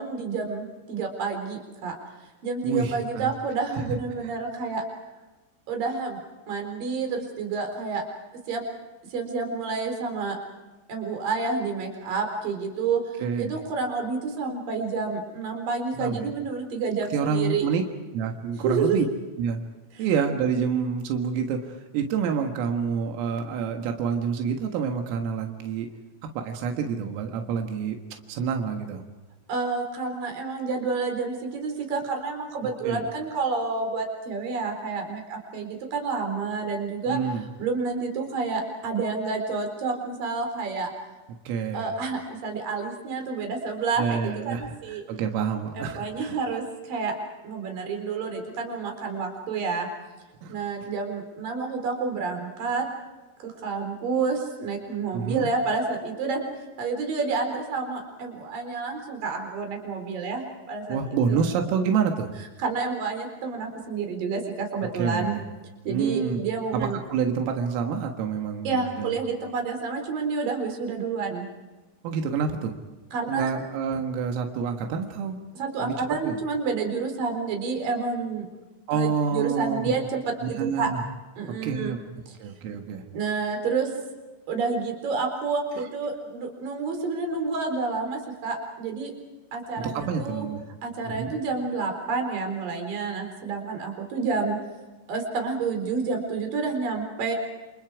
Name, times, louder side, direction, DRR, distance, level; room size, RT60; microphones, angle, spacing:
voice 1, 0.0-1.9 2.4-4.8 5.7-6.2 6.5-8.0 8.5-8.6 9.1-10.4 10.9-17.7 18.6-19.0 19.9-20.1 29.5-37.2 37.6-40.9 41.7-45.0 45.8-47.1 47.4-49.9 50.5-52.9 53.4-56.4 56.8-61.4 62.6-65.4 65.8-67.0 68.6-71.5 73.1-73.5 75.6-78.5 78.9-80.9 81.4-82.0 82.3-82.4 83.1-83.9 84.5-89.1 89.5-90.5 90.8-94.6 95.1-97.3, right 4 dB, 45° right, 3 dB, 5.4 m, -29 dB
voice 2, 2.6-3.3 13.2-13.5 15.9-16.3 17.1-17.8 18.1-19.1 19.4-19.6 20.0-25.9 26.4-28.0 28.3-29.0 32.8-33.1 37.1-37.4 41.5-41.9 44.0-46.4 50.4-50.6 55.1-55.5 60.9-62.3 65.0-65.4 65.9-66.4 66.7-69.2 72.0-72.7 73.3-75.4 75.8-76.4 78.9-79.9 80.4-81.0 81.6-82.0 82.4-83.0 89.8-90.6 91.0-91.3, right 6 dB, 85° right, 3 dB, 4.3 m, -27 dB
29.5 x 28.0 x 4.9 m, 1.2 s
omnidirectional pair, 5.8 m